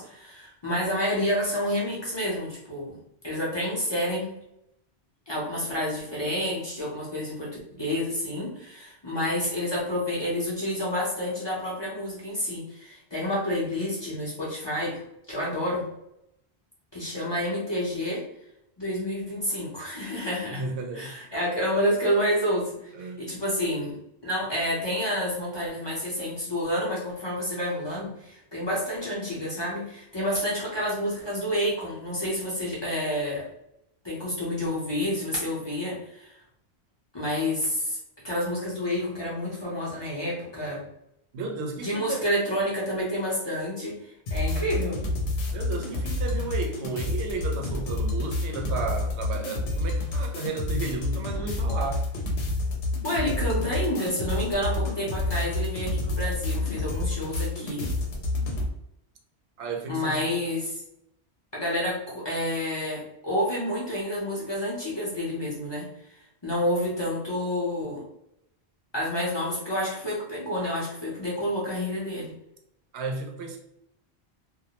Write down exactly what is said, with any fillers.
Mas a maioria elas são remix mesmo, tipo, eles até inserem algumas frases diferentes, algumas coisas em português, assim, mas eles, aprove eles utilizam bastante da própria música em si. Tem uma playlist no Spotify que eu adoro, que chama M T G dois mil e vinte e cinco. É uma das que eu mais ouço. E tipo assim, não, é, tem as montagens mais recentes do ano, mas conforme você vai rolando, tem bastante antiga, sabe? Tem bastante com aquelas músicas do Akon. Não sei se você é, tem costume de ouvir, se você ouvia, mas aquelas músicas do Akon que era muito famosa na época. Meu Deus, que de música é? Eletrônica também tem bastante. É incrível. Meu Deus, que fim teve o Akon, hein? Ele ainda tá soltando música, ainda tá trabalhando. Como é que tá a carreira dele? Eu nunca mais ouvi falar. Pô, ele canta ainda, se eu não me engano, há pouco tempo atrás ele veio aqui pro Brasil, fez alguns shows aqui. Ah, eu fico Mas assim. A galera é, ouve muito ainda as músicas antigas dele mesmo, né? Não ouve tanto as mais novas, porque eu acho que foi o que pegou, né? Eu acho que foi o que decolou a carreira dele. Ah, eu fico pensando.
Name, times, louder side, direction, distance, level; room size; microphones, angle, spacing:
voice 1, 0.0-3.0 3.2-4.3 5.3-15.0 15.3-15.9 16.9-18.2 18.8-20.6 20.9-23.9 24.2-33.5 34.0-36.3 37.1-38.0 38.2-40.8 41.8-44.0 44.3-45.0 53.0-57.9 59.9-60.8 61.5-65.8 66.4-68.0 68.9-72.3, equal, 30° left, 0.6 m, -29 dB
voice 2, 20.5-21.1 22.9-23.2 41.3-42.3 45.5-52.1 59.6-60.2 72.9-73.6, right 3 dB, 90° right, 0.9 m, -33 dB
sound 1, 44.3-58.7, left 2 dB, 75° left, 0.8 m, -29 dB
2.3 x 2.0 x 2.8 m
omnidirectional pair, 1.1 m